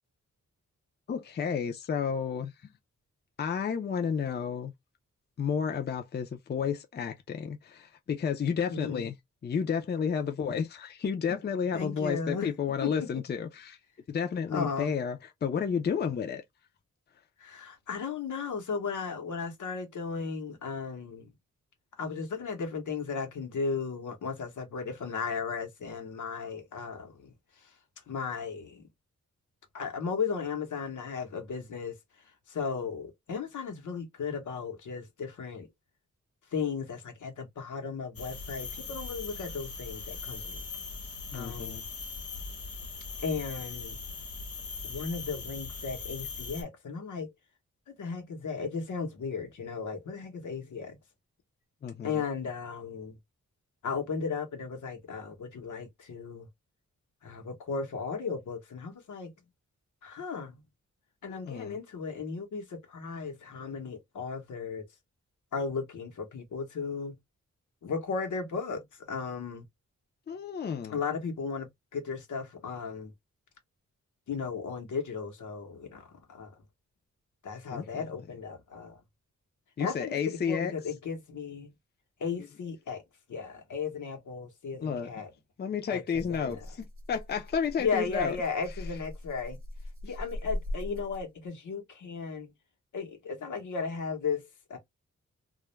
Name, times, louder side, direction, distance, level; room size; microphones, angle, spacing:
voice 1, 1.1-2.5 3.4-4.7 5.4-9.1 9.4-13.8 14.1-16.4 41.3-41.8 51.8-52.2 61.3-61.8 70.3-71.0 77.7-78.0 79.8-80.7 84.8-85.2 85.6-88.4, left 7 dB, 35° left, 0.4 m, -31 dB
voice 2, 8.7-9.1 11.7-12.5 12.8-13.1 14.5-14.9 17.4-21.3 22.0-27.3 28.1-28.8 29.7-31.9 32.5-35.7 36.5-40.7 41.3-41.8 43.2-44.0 44.8-47.3 48.0-51.0 52.0-53.2 53.8-56.5 57.2-59.3 60.0-60.6 61.2-64.9 65.5-67.2 67.8-69.6 70.9-73.1 74.3-76.5 77.4-79.0 79.8-81.7 82.2-83.0 83.3-85.3 85.9-86.7 87.8-89.6 90.0-92.5 92.9-94.4 94.7-94.8, left 5 dB, 90° left, 0.8 m, -35 dB
sound 1, 38.1-46.6, left 4 dB, 55° left, 0.8 m, -40 dB
Rattle (instrument), 86.1-91.5, left 1 dB, 45° right, 0.6 m, -40 dB
2.3 x 2.0 x 3.0 m
wide cardioid pair, 125°, 29 cm